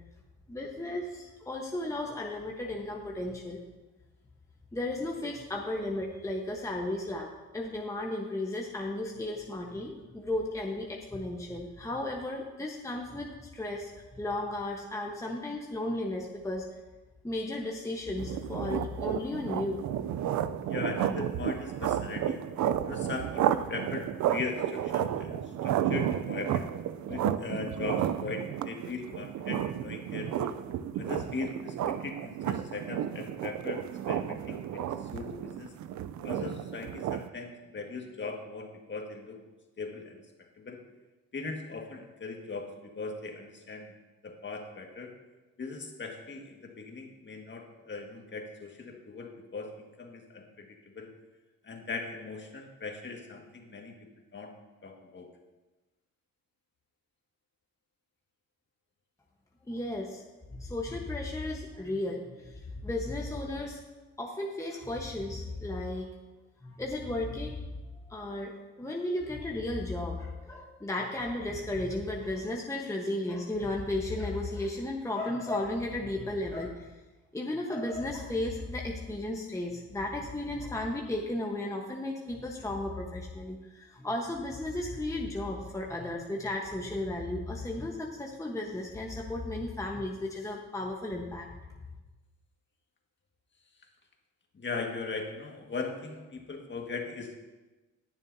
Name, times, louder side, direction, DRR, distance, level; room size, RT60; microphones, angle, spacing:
voice 1, 0.5-3.6 4.7-16.6 17.2-19.8 59.7-60.2 60.5-63.8 64.2-66.1 66.6-67.6 68.1-76.9 77.3-91.5, left 1 dB, 10° left, -1 dB, 1.2 m, -34 dB
sound 1, 18.2-37.3, right 10 dB, 70° right, 0.5 m, -32 dB
voice 2, 20.7-22.4 22.8-26.6 27.1-30.6 30.9-35.7 36.2-39.4 39.8-40.2 40.6-40.8 41.3-43.9 44.2-45.1 45.6-51.1 51.6-53.9 54.3-54.5 54.8-55.3 94.5-97.4, left 4 dB, 40° left, 1 dB, 1.9 m, -39 dB
20.0 x 7.2 x 2.8 m, 1.2 s
cardioid pair, 90°, 30 cm